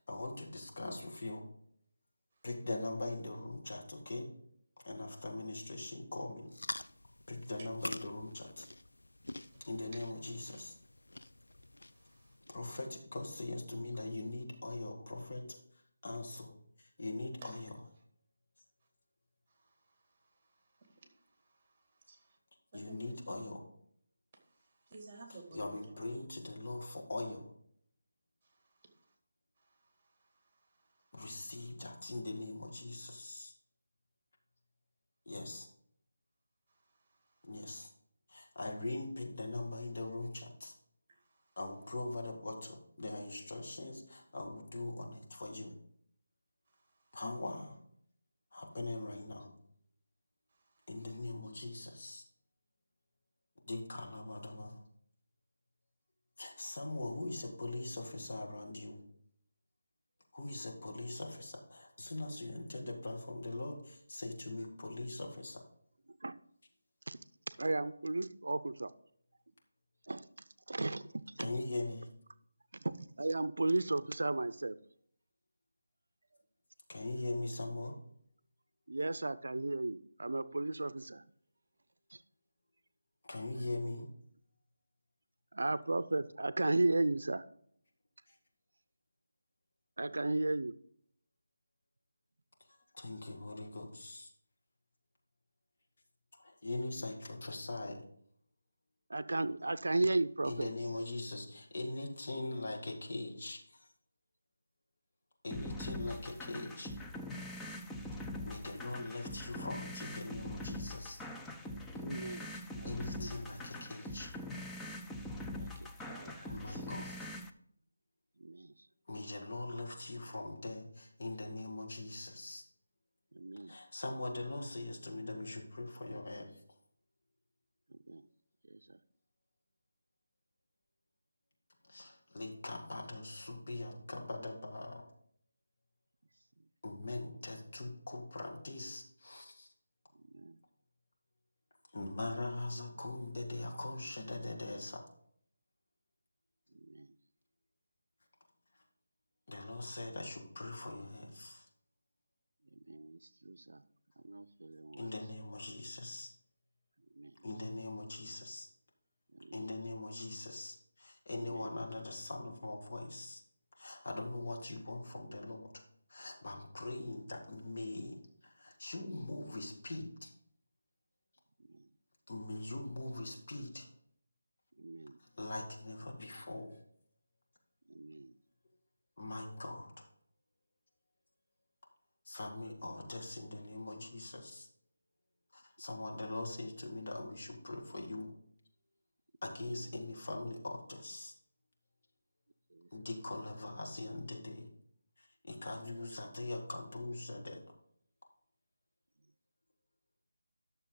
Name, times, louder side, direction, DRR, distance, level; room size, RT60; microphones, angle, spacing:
voice 1, 0.0-1.4 2.4-4.3 4.8-6.5 7.3-8.7 9.6-10.8 12.5-15.6 16.0-17.7 22.7-23.6 25.5-27.5 31.1-33.5 35.3-35.7 37.4-37.9 38.3-40.7 41.6-45.7 47.1-47.8 48.5-49.6 50.9-52.2 53.7-54.8 56.4-59.0 60.3-65.6 71.4-72.1 76.9-78.0 83.2-84.1 88.3-88.4 92.7-94.3 96.4-98.0 100.4-103.9 105.4-107.0 108.4-111.2 112.8-114.3 116.4-117.3 119.1-122.6 123.7-126.5 131.8-135.1 136.8-139.7 141.9-145.0 149.5-151.7 155.0-156.3 157.4-158.7 159.5-163.4 163.8-165.8 166.1-170.3 172.3-173.9 175.2-176.8 179.2-180.0 182.3-184.7 185.5-188.3 189.4-191.3 192.9-194.7 195.2-197.6, left 2 dB, 50° left, 1 dB, 2.0 m, -42 dB
sound 1, 6.5-12.8, left 2 dB, 90° left, 0.5 m, -47 dB
voice 2, 9.4-10.0 11.9-12.4 17.4-17.6 19.5-22.4 22.7-23.4 24.3-26.2 28.4-29.2 29.6-31.3 36.7-37.7 41.1-41.6 46.7-47.2 50.5-50.9, right 3 dB, 30° right, 3 dB, 2.2 m, -58 dB
voice 3, 67.6-68.9 70.1-70.3 70.7-71.1 71.4-71.5 72.7-74.8 78.9-81.2 82.1-82.2 83.6-83.7 85.5-87.5 90.0-90.7 99.1-100.7 112.0-112.5 112.7-113.4 115.6-116.5 118.4-118.7 123.3-123.7 128.1-128.2 128.7-129.0 140.3-140.6 146.9-147.1 152.9-153.8 154.2-155.0 157.2-157.3 159.3-159.6 161.5-161.6 171.7-171.8 174.8-175.2 177.9-178.3 192.7-192.9, right 2 dB, 75° right, 14 dB, 0.5 m, -35 dB
sound 2, 105.5-117.5, left 1 dB, 5° left, 0.4 m, -43 dB
12.0 x 6.7 x 3.9 m, 0.65 s
figure-of-eight pair, 165°, 0 cm